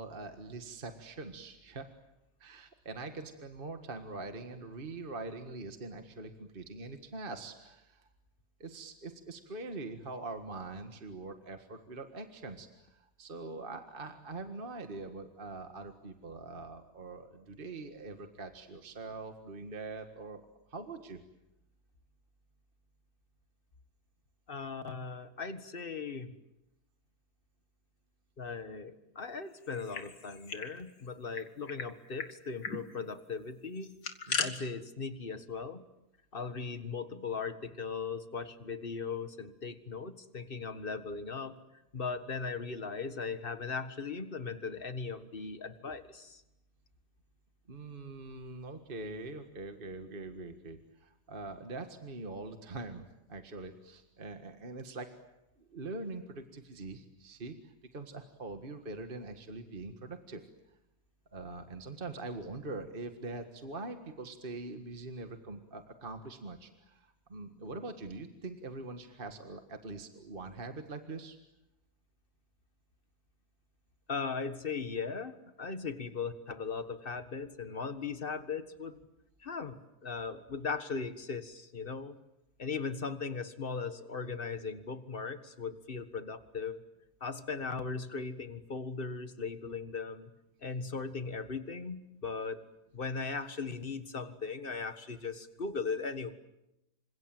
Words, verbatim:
uh, Liceptions, yeah. And I can spend more time writing and rewriting lists than actually completing any task. It's, it's, it's crazy how our minds reward effort without actions. So I, I, I have no idea about uh, other people, uh, or do they ever catch yourself doing that, or how about you? Uh, I'd say like I, I'd spend a lot of time there, but like looking up tips to improve productivity, I'd say it's sneaky as well. I'll read multiple articles, watch videos, and take notes, thinking I'm leveling up. But then I realize I haven't actually implemented any of the advice. Mm, okay, okay, okay, okay, okay, okay. Uh, that's me all the time, actually. Uh, and it's like learning productivity, see, becomes a hobby rather than actually being productive. Uh, and sometimes I wonder if that's why people stay busy and never com- uh, accomplish much. Um, what about you? Do you think everyone has a- at least one habit like this? Uh, I'd say yeah. I'd say people have a lot of habits, and one of these habits would have uh, would actually exist, you know. And even something as small as organizing bookmarks would feel productive. I'll spend hours creating folders, labeling them, and sorting everything. But when I actually need something, I actually just Google it anyway.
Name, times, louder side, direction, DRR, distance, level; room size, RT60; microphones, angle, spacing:
voice 1, 0.0-1.9 2.4-8.1 8.6-20.4 20.7-21.2 34.3-34.5 47.7-55.1 55.6-60.4 61.3-71.4, right 3 dB, 35° right, 6 dB, 1.9 m, -43 dB
voice 2, 24.5-26.3 28.4-34.0 34.4-35.9 36.3-41.6 41.9-46.4 74.1-79.0 79.4-82.1 82.6-86.8 87.2-90.3 90.6-92.6 92.9-96.3, left 5 dB, 35° left, 10 dB, 1.7 m, -38 dB
sound 1, 29.6-30.7 31.0-31.1 31.3-31.9 32.2-32.3 32.6-32.8 33.8-34.5, left 5 dB, 85° left, 2.5 m, -36 dB
29.0 x 26.0 x 7.8 m, 0.92 s
omnidirectional pair, 1.7 m